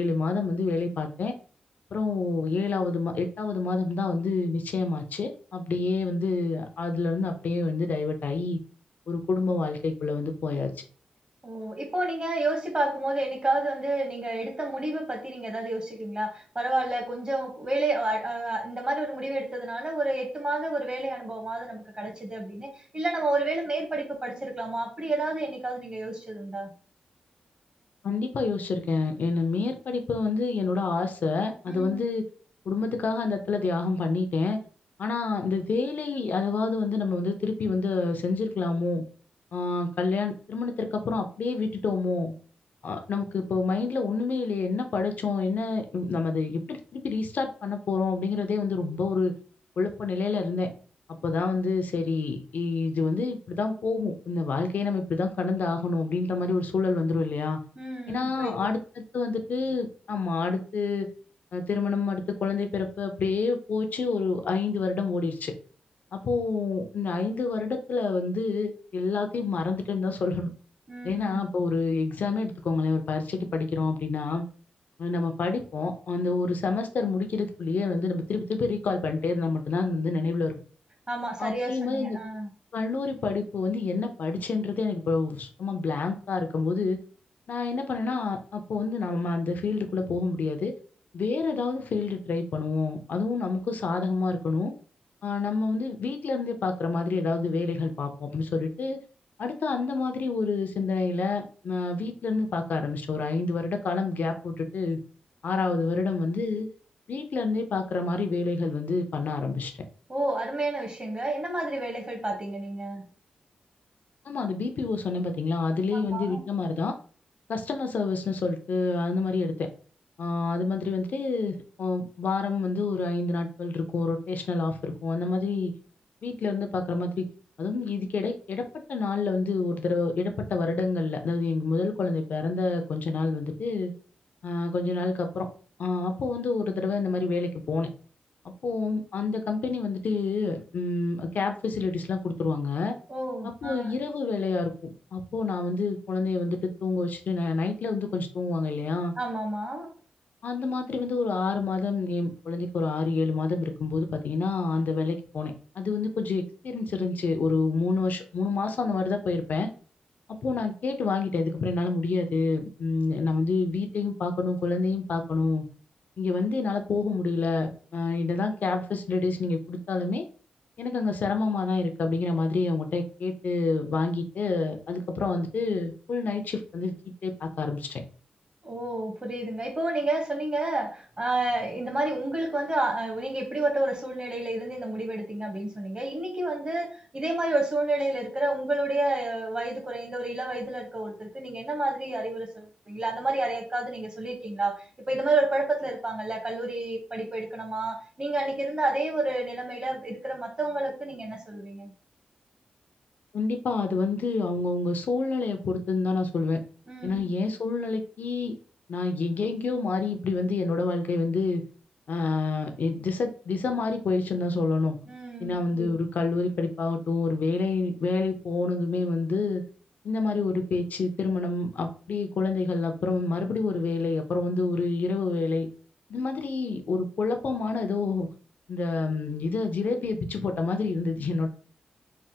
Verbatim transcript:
ஏழு மாதம் வந்து வேலை பார்த்தேன். அப்புறம் ஏழாவது மா எட்டாவது மாதம் தான் வந்து நிச்சயமாச்சு. அப்படியே வந்து அதுலருந்து அப்படியே வந்து டைவர்ட் ஆயி ஒரு குடும்ப வாழ்க்கைக்குள்ள வந்து போயாச்சு. ஓ! இப்போ நீங்க யோசிச்சு பார்க்கும்போது, என்னைக்காவது வந்து நீங்க எடுத்த முடிவ பத்தி நீங்க ஏதாவது யோசிச்சிருக்கீங்களா? பரவால்ல கொஞ்சம் வேலை அ அ இந்த மாரி ஒரு முடிவு எடுத்ததுனால, ஒரு எட்டு மாத ஒரு வேலை அனுபவமாவது நமக்கு கிடைச்சது அப்படின்னு. இல்ல நம்ம ஒரு வேளை மேற்படிப்பு படிச்சிருக்கலாமா? அப்படி ஏதாவது என்னைக்காவது நீங்க யோசிச்சது உண்டா? கண்டிப்பா யோசிச்சிருக்கேன். என்ன மேற்படிப்பு வந்து என்னோட ஆசை. அது ம். வந்து குடும்பத்துக்காக அந்த இடத்துல தியாகம் பண்ணிட்டேன். ஆனா, இந்த வேலை அதாவது வந்து நம்ம வந்து திருப்பி வந்து செஞ்சிருக்கலாமோ! ஆ கல்யாண திருமணத்திற்கு அப்புறம் அப்படியே விட்டுட்டோமோ! அ நமக்கு இப்போ மைண்ட்ல ஒண்ணுமே இல்லையே! என்ன படிச்சோம்? என்ன ம், நம்ம அத எப்படி திருப்பி ரீஸ்டார்ட் பண்ண போறோம்? அப்படிங்கிறதே வந்து ரொம்ப ஒரு குழப்ப நிலையில இருந்தேன். அப்பதான் வந்து சரி இ- இது வந்து இப்படிதான் போகும். இந்த வாழ்க்கைய நம்ம இப்படிதான் கடந்து ஆகணும் அப்படின்ற மாரி ஒரு சூழல் வந்துரும் இல்லையா? ம், ஏன்னா, ம். புரியுது. அடுத்தடுத்து வந்துட்டு ஆமா. அடுத்து அ திருமணம், அடுத்து குழந்தை பிறப்பு அப்படியே போச்சு. ஒரு ஐந்து வருடம் ஓடிருச்சு. அப்போ இந்த ஐந்து வருடத்துல வந்து எல்லாத்தையும் மறந்துட்டேன்னு தான் சொல்லணும். ஏன்னா, ம். இப்போ ஒரு எக்ஸாமே எடுத்துக்கோங்களேன். ஒரு பரீட்சைக்கு படிக்கிறோம் அப்படின்னா, அஹ் நம்ம படிப்போம். அந்த ஒரு செமஸ்டர் முடிக்கிறதுக்குள்ளேயே வந்து நம்ம திருப்பி திருப்பி ரீகால் பண்ணிட்டே இருந்தா மட்டும் தான் அது வந்து நினைவுல இருக்கும். ஆமா, சரியா அப்படிங்கும்போது சொன்னீங்க. இந்த ஆ. கல்லூரி படிப்பு வந்து என்ன படிச்சேன்றதே எனக்கு இப்போ சுத்தமா பிளாங்க்கா இருக்கும்போது நான் என்ன பண்ணேன்னா, அப்போ வந்து நம்ம அந்த ஃபீல்டுக்குள்ள போக முடியாது. வேற ஏதாவது ஃபீல்டு ட்ரை பண்ணுவோம். அதுவும் நமக்கும் சாதகமா இருக்கணும். அ நம்ம வந்து வீட்ல இருந்தே பார்க்குற மாதிரி ஏதாவது வேலைகள் பார்ப்போம் அப்படின்னு சொல்லிட்டு, அடுத்து அந்த மாதிரி ஒரு சிந்தனையில அ வீட்ல இருந்து பார்க்க ஆரம்பிச்சுட்டேன். ஒரு ஐந்து வருட காலம் கேப் விட்டுட்டு, ஆறாவது வருடம் வந்து வீட்ல இருந்தே பார்க்குற மாரி வேலைகள் வந்து பண்ண ஆரம்பிச்சுட்டேன். ஓ! அருமையான விஷயங்க. என்ன மாதிரி வேலைகள் பார்த்தீங்க நீங்க? ஆமா. அது பிபிஓ சொன்னேன் பார்த்தீங்களா? அதிலேயே ஆமா. வந்து விட்ட மாரி தான். கஸ்டமர் சர்விஸ்ன்னு சொல்லிட்டு அந்த மாரி எடுத்தேன். ஆ அது மாதிரி வந்துட்டு அ வாரம் வந்து ஒரு ஐந்து நாட்கள் இருக்கும். ரொட்டேஷனல் ஆஃப் இருக்கும். அந்த மாதிரி வீட்ல இருந்து பார்க்குற மாதிரி அதுவும் இதுக்கு இடை இடைப்பட்ட நாள்ல வந்து ஒரு தடவ இடைப்பட்ட வருடங்கள்ல, அதாவது எங்க முதல் குழந்தை பிறந்த கொஞ்ச நாள் வந்துட்டு, அ கொஞ்ச நாளுக்கு அப்புறம், அ அப்போ வந்து ஒரு தடவ இந்த மாரி வேலைக்கு போனேன். அப்போ அந்த கம்பெனி வந்துட்டு ம் கேப் ஃபெசிலிட்டீஸ்லாம் குடுத்துருவாங்க. ஓ! அப்போ ஆ. இரவு வேலையா இருக்கும். அப்போ நான் வந்து குழந்தைய வந்துட்டு தூங்க வச்சுட்டு ந நைட்ல வந்து கொஞ்சம் தூங்குவாங்க இல்லையா? ஆமாமா. அந்த மாதிரி வந்து ஒரு ஆறு மாதம் என் குழந்தைக்கு ஒரு ஆறு, ஏழு மாதம் இருக்கும்போது பார்த்தீங்கன்னா, அந்த வேலைக்கு போனேன். அது வந்து கொஞ்சம் எக்ஸ்பீரியன்ஸ் இருந்துச்சு. ஒரு மூணு வருஷம் மூணு மாசம் அந்த மாரி தான் போயிருப்பேன். அப்போ நான் கேட்டு வாங்கிட்டேன். இதுக்கப்புறம் என்னால முடியாது. ம் நான் வந்து வீட்டையும் பார்க்கணும், குழந்தையும் பார்க்கணும். இங்க வந்து என்னால போக முடியல. அ என்னதான் கேப் ஃபெசிலிட்டீஸ் நீங்க குடுத்தாலுமே, எனக்கு அங்க சிரமமா தான் இருக்கு. அப்படிங்கிற மாதிரி அவங்கள்ட்ட கேட்டு வாங்கிட்டு, அதுக்கப்புறம் வந்துட்டு ஃபுல் நைட் ஷிஃப்ட் வந்து வீட்லயே பார்க்க ஆரம்பிச்சுட்டேன். ஓ! புரியுதுங்க. இப்போ நீங்க சொன்னீங்க, அ இந்த மாரி உங்களுக்கு வந்து அ நீங்க இப்படிப்பட்ட ஒரு சூழ்நிலையில இருந்து இந்த முடிவு எடுத்தீங்க அப்படின்னு சொன்னீங்க. இன்னைக்கு வந்து இதே மாரி ஒரு சூழ்நிலையில இருக்கிற உங்களுடைய அஹ், வயது குறைந்த ஒரு இள வயதுல இருக்க ஒருத்தருக்கு நீங்க என்ன மாதிரி அறிவுரை சொல்லுவீங்களா? அந்த மாரி யாரையாவது நீங்க சொல்லியிருக்கீங்களா? இப்ப இந்த மாரி ஒரு குழப்பத்துல இருப்பாங்கல்ல, கல்லூரி படிப்பு எடுக்கணுமா? நீங்க அன்னைக்கு இருந்த அதே ஒரு நிலைமையில இருக்கிற மத்தவங்களுக்கு நீங்க என்ன சொல்லுவீங்க? கண்டிப்பா அது வந்து அவங்கவங்க சூழ்நிலைய பொறுத்துன்னு தான் நான் சொல்வேன். ஏன்னா ம். என் சூழ்நிலைக்கு நான் எங்கெங்கேயோ மாறி இப்படி வந்து என்னோட வாழ்க்கை வந்து ஆ திசை திசை மாறி போயிடுச்சுன்னு தான் சொல்லணும். ஏன்னா ம். வந்து ஒரு கல்லூரி படிப்பாகட்டும், ஒரு வேலை வேலை போனதுமே வந்து இந்த மாரி ஒரு பேச்சு, திருமணம், அப்படி குழந்தைகள், அப்புறம் மறுபடியும் ஒரு வேலை, அப்புறம் வந்து ஒரு இரவு வேலை. இந்த மாதிரி ஒரு குழப்பமான ஏதோ இந்த ம், இத ஜிலேபிய பிச்சு போட்ட மாதிரி இருந்தது என்னோட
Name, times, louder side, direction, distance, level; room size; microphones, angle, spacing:
voice 1, 0.0-1.3 1.9-8.6 9.1-10.7 28.0-32.2 32.7-34.6 35.0-39.0 39.5-42.3 42.8-49.3 49.8-50.7 51.2-57.6 58.1-61.1 61.5-65.5 66.1-70.5 71.0-74.4 75.0-80.6 81.4-82.2 82.7-87.0 87.5-90.7 91.1-94.7 95.2-99.0 99.4-105.0 105.4-106.7 107.1-109.7 114.3-116.9 117.5-119.7 120.2-125.7 126.2-127.3 127.6-133.9 134.4-135.5 135.8-137.9 138.6-143.0 143.4-149.1 150.4-159.7 160.4-165.6 166.2-170.3 170.8-176.9 177.2-178.0 203.3-206.6 207.0-208.6 208.9-211.6 212.1-215.0 215.4-219.6 220.0-225.7 226.1-228.3 228.7-231.5, left 4 dB, 70° left, 0.5 m, -28 dB
voice 2, 11.4-26.7 31.7-32.0 57.8-58.6 70.9-71.4 81.1-82.5 110.1-113.0 115.9-116.4 143.1-143.9 149.2-149.9 178.6-201.9 206.9-207.2 215.1-215.9, right 2 dB, 35° right, 1.0 m, -30 dB
3.3 x 2.1 x 2.7 m
cardioid pair, 60°, 3 cm